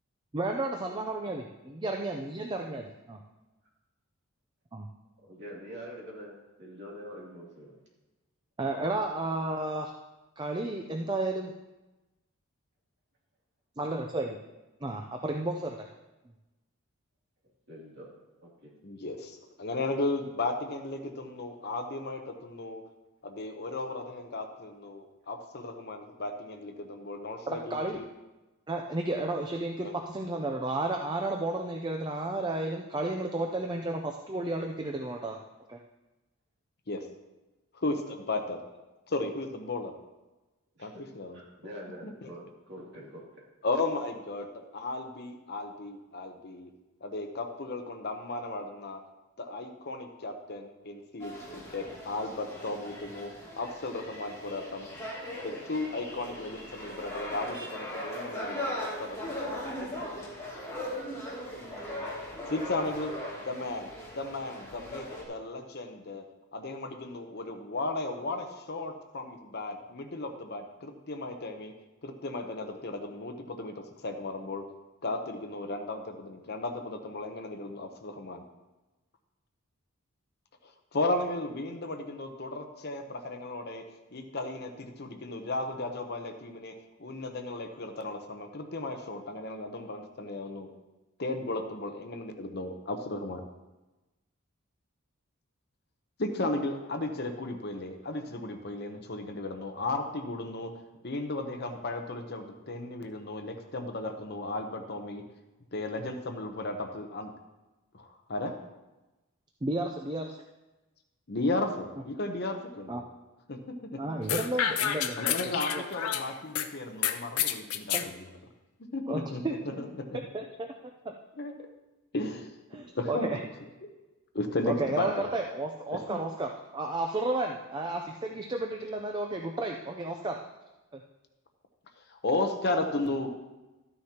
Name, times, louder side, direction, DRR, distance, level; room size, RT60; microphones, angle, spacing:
voice 1, 0.3-3.2 4.7-4.9 8.6-9.9 10.4-11.5 13.8-14.4 14.8-15.9 27.5-28.0 28.7-35.4 35.7-35.8 109.6-110.3 112.9-113.0 114.0-115.4 115.7-115.8 117.9-118.0 119.1-119.5 120.3-120.4 121.0-121.1 122.7-123.4 124.7-130.4 130.9-131.0, right 2 dB, 20° right, 2 dB, 0.5 m, -32 dB
voice 2, 5.2-7.8 17.7-18.1 18.4-18.7 40.7-41.1 41.3-43.4, equal, 55° right, -4 dB, 2.7 m, -45 dB
voice 3, 18.8-22.8 23.2-28.0 29.8-29.9 36.9-37.1 37.7-38.6 39.1-40.0 40.8-41.4 42.0-42.3 43.6-46.7 47.0-49.0 49.4-54.9 55.4-59.5 62.5-63.2 63.4-66.3 66.5-71.7 72.0-74.7 75.0-78.4 80.6-83.8 84.1-90.7 91.2-93.4 96.2-100.7 101.0-105.2 105.7-107.3 107.9-108.6 111.3-113.0 113.5-114.0 115.2-118.3 118.9-120.2 121.4-121.6 122.1-122.5 122.9-123.3 123.8-123.9 124.3-125.3 125.9-126.2 132.0-133.3, left 2 dB, 50° left, 6 dB, 0.8 m, -35 dB
sound 1, 51.2-65.2, left 1 dB, 15° left, 2.5 m, -39 dB
sound 2, 114.3-116.7 117.0-118.1, left 9 dB, 90° left, 0.6 m, -29 dB
13.0 x 9.5 x 2.9 m, 1.1 s
head